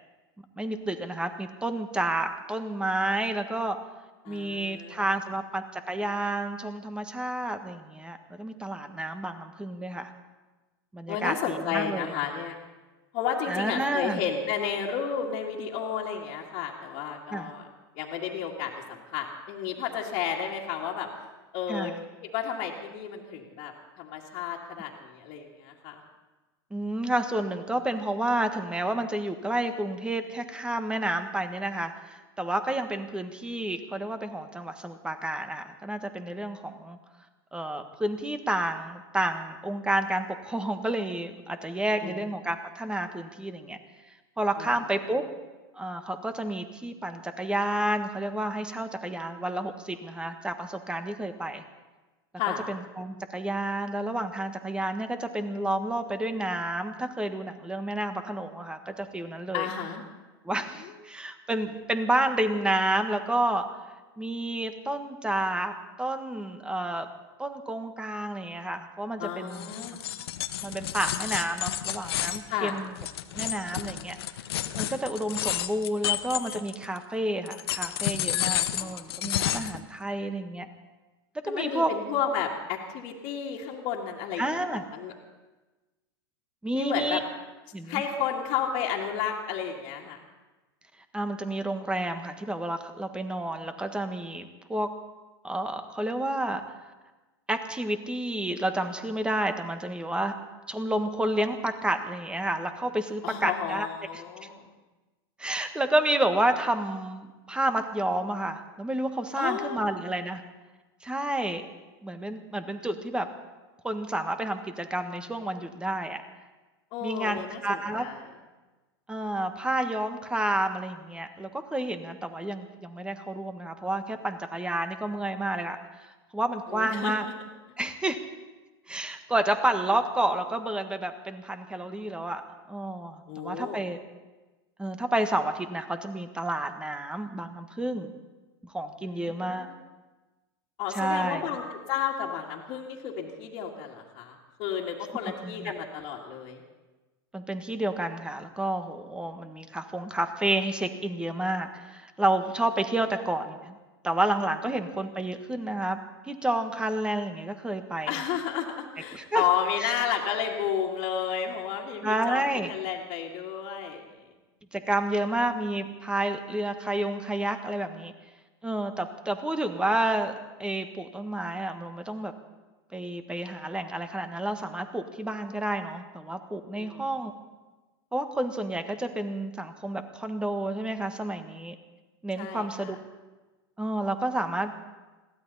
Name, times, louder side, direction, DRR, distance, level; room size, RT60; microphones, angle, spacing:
voice 1, 0.6-3.8 4.3-10.1 10.9-12.1 13.5-14.2 17.3-17.5 21.7-22.0 26.7-37.0 37.5-43.8 44.4-45.2 45.7-51.6 52.7-59.7 60.4-63.7 64.2-65.7 66.0-67.1 67.4-69.7 70.6-72.9 73.3-74.2 74.8-80.7 81.4-81.9 84.4-84.8 86.6-87.2 87.7-88.0 91.1-94.9 95.4-96.6 97.5-100.4 100.7-103.9 104.1-104.5 105.4-110.4 111.0-111.6 112.0-113.3 113.8-116.2 117.0-118.1 119.1-127.3 127.8-128.2 128.9-132.4 132.7-134.0 134.8-138.1 138.6-139.7 140.9-141.5 145.4-145.7 147.3-153.8 154.0-156.0 156.3-158.2 159.1-159.4 159.8-159.9 162.0-162.7 164.7-168.1 168.6-170.3 170.6-172.3 172.9-177.3 178.1-181.8 182.2-183.0 183.8-184.9, right 1 dB, 5° right, 8 dB, 1.5 m, -30 dB
voice 2, 4.2-5.1 11.1-12.5 13.1-17.7 18.0-21.1 21.5-21.9 22.2-26.0 42.0-42.2 44.6-44.7 52.4-52.6 59.5-60.0 60.9-61.0 69.2-70.1 72.5-72.8 78.8-79.0 81.4-84.4 84.9-85.1 86.7-87.2 87.8-90.2 103.2-104.7 109.3-109.8 116.9-118.2 126.7-127.1 133.3-133.8 139.0-139.7 140.8-146.6 158.1-164.0 176.7-177.0 182.4-182.9, left 8 dB, 50° left, -5 dB, 2.1 m, -32 dB
sound 1, 69.5-77.0 77.5-79.8, left 12 dB, 75° left, 0.9 m, -31 dB
21.0 x 16.0 x 4.2 m, 1.2 s
hypercardioid pair, 100°, 13 cm